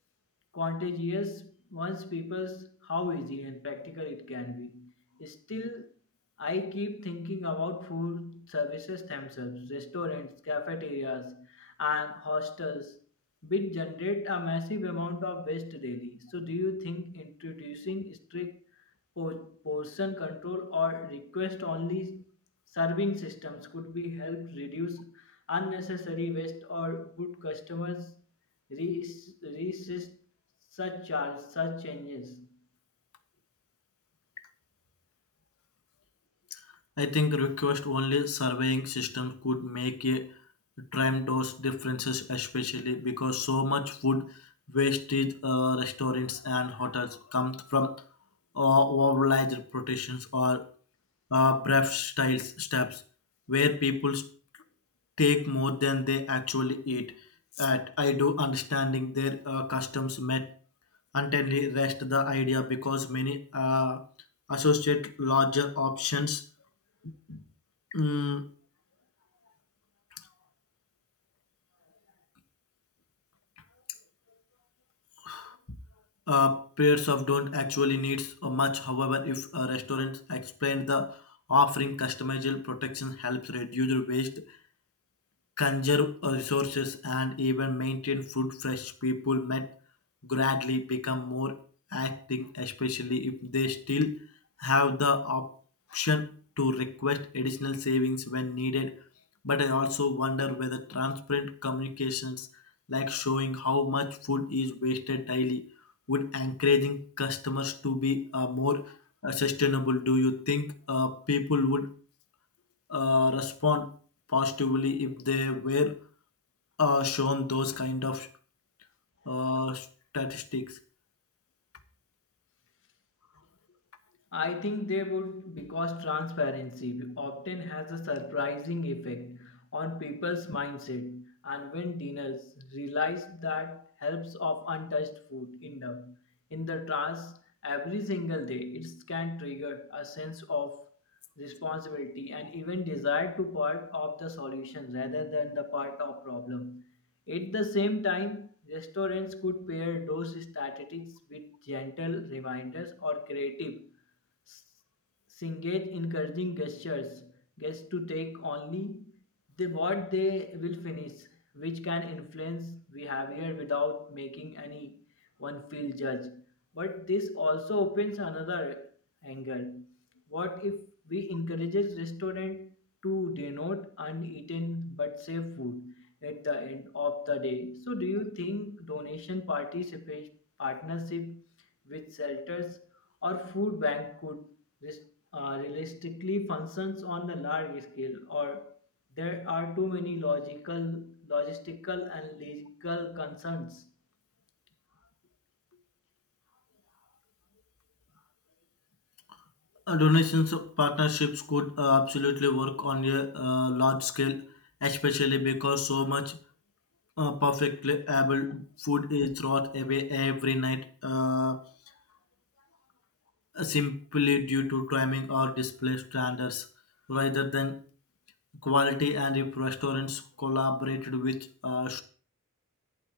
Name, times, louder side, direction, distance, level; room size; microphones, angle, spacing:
voice 1, 0.5-4.9 5.2-5.9 6.4-13.0 13.4-18.6 19.2-22.2 22.7-28.2 28.7-30.2 30.7-32.5 124.3-136.2 136.5-140.9 141.4-146.8 147.3-153.9 154.5-154.6 155.4-157.3 157.6-159.1 159.6-161.3 161.5-165.0 165.4-166.4 166.7-168.9 169.2-169.9 170.3-172.7 173.0-180.3 180.6-181.5 181.9-182.8 183.2-184.5 184.8-185.0 185.3-188.8 189.2-193.9, left 3 dB, 65° left, 1.7 m, -34 dB
voice 2, 37.0-40.3 40.9-44.3 44.7-48.0 48.5-50.7 51.3-53.0 53.5-54.3 55.2-57.1 57.6-60.5 61.1-64.0 64.5-66.4 67.0-67.4 67.9-68.5 75.2-75.8 76.3-81.2 81.5-84.4 85.6-89.7 90.3-91.6 91.9-94.2 94.6-95.5 95.9-96.3 96.6-99.0 99.4-102.5 102.9-105.6 106.1-108.9 109.2-111.9 112.9-113.9 114.3-116.0 116.8-118.3 119.3-119.9 120.1-120.8 199.9-204.5 204.8-206.4 207.2-211.6 213.5-216.6 217.1-217.8 218.6-222.0, left 4 dB, 90° left, 1.5 m, -28 dB
15.0 x 10.5 x 4.8 m
head